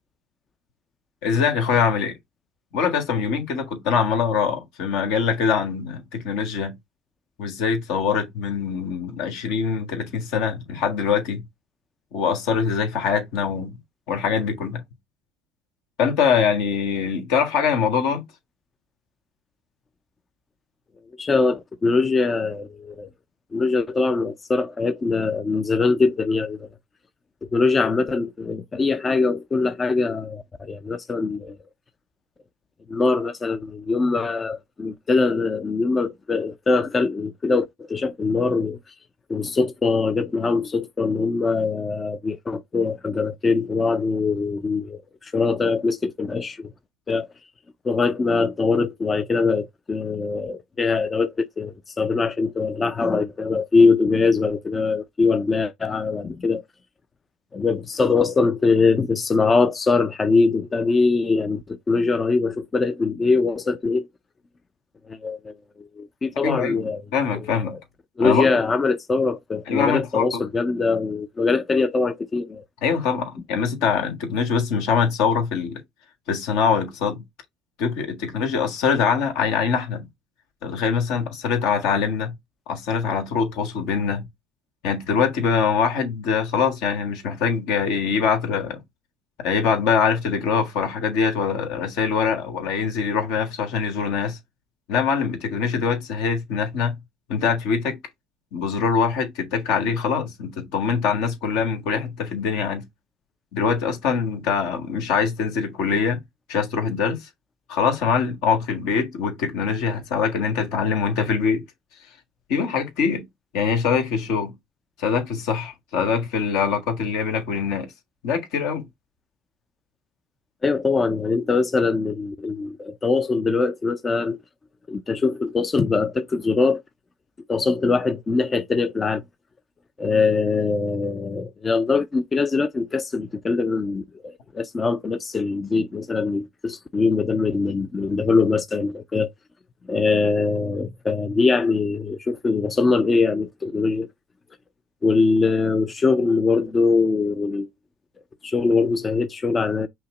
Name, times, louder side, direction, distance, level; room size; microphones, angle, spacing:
voice 1, 1.2-2.1 2.7-6.8 7.4-11.4 12.1-13.8 14.1-14.8 16.0-18.3 66.4-67.8 68.2-68.5 69.7-70.4 72.8-75.8 76.3-77.2 77.8-80.1 80.6-82.3 82.7-84.3 84.8-88.8 89.4-94.4 94.9-97.0 97.3-98.0 98.5-102.8 103.5-106.2 106.5-107.3 107.7-111.6 112.5-113.2 113.5-114.5 115.0-117.9 118.2-118.8, left 6 dB, 75° left, 1.7 m, -23 dB
voice 2, 21.1-23.1 23.5-26.7 27.4-31.6 32.9-38.8 39.3-46.7 47.1-47.3 47.8-56.6 57.5-64.1 65.1-67.0 67.4-67.8 68.2-72.6 120.6-124.4 124.9-126.8 127.5-129.2 130.0-139.3 139.9-144.1 145.0-147.7 148.4-149.9, left 4 dB, 25° left, 0.4 m, -22 dB
5.6 x 2.1 x 3.7 m
supercardioid pair, 110°, 0 cm